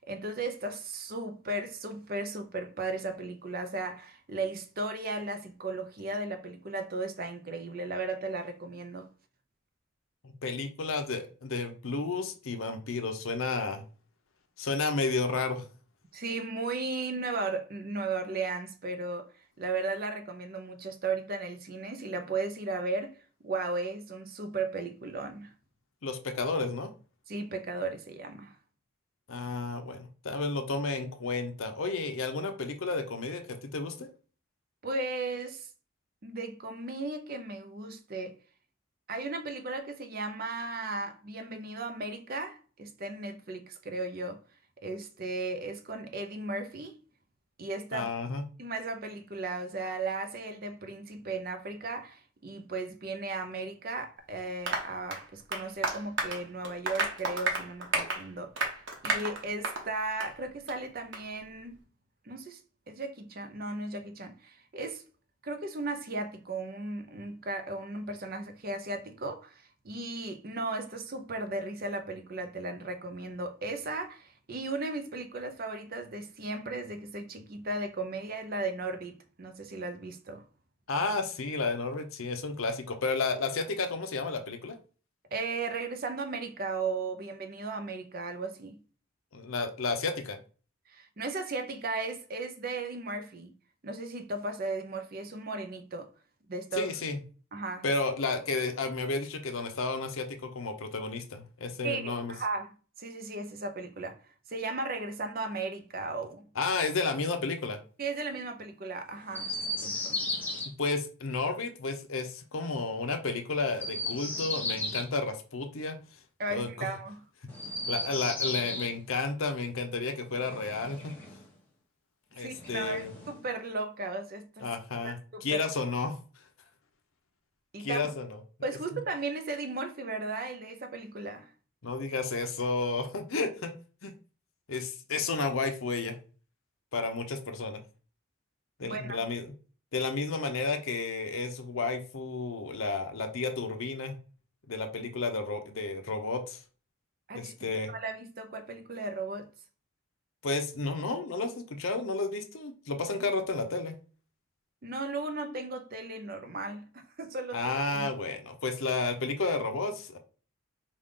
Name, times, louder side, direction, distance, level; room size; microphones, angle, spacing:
voice 1, 0.0-9.1 16.1-19.3 19.6-25.5 27.3-28.6 34.8-35.7 36.2-38.3 39.1-44.4 44.8-47.0 47.6-48.1 48.6-58.8 59.0-61.8 62.2-62.6 62.9-65.0 65.4-80.4 85.3-88.8 90.9-93.5 93.8-96.1 96.5-96.9 97.5-97.9 101.8-104.2 104.5-106.5 108.0-109.5 109.8-110.2 116.4-117.2 122.4-124.7 125.0-125.7 127.7-128.0 128.6-131.5 138.8-139.2 147.3-149.5 154.8-157.6 157.9-158.1, right 3 dB, 45° right, 0.6 m, -36 dB
voice 2, 10.2-13.8 14.6-15.6 26.0-26.9 29.3-34.1 47.9-48.4 80.9-84.8 89.3-90.4 96.8-97.2 97.8-102.3 106.6-107.8 110.8-116.0 116.5-116.9 117.9-121.1 122.4-123.1 124.6-126.1 127.8-128.4 131.8-133.7 134.0-134.1 134.7-136.2 136.9-137.8 138.8-139.5 139.9-144.2 144.7-146.6 147.3-147.9 150.4-154.0 157.5-160.2, left 3 dB, 85° left, 0.7 m, -32 dB
Applause, 54.7-59.9 60.2-60.3 60.7-60.8 61.1-61.2, right 3 dB, 60° right, 1.0 m, -32 dB
Chirp tweet, 109.3-110.7 113.7-115.1 117.5-118.9 120.3-121.4 122.5-123.4, left 2 dB, 10° left, 1.0 m, -35 dB
5.1 x 2.4 x 3.7 m
head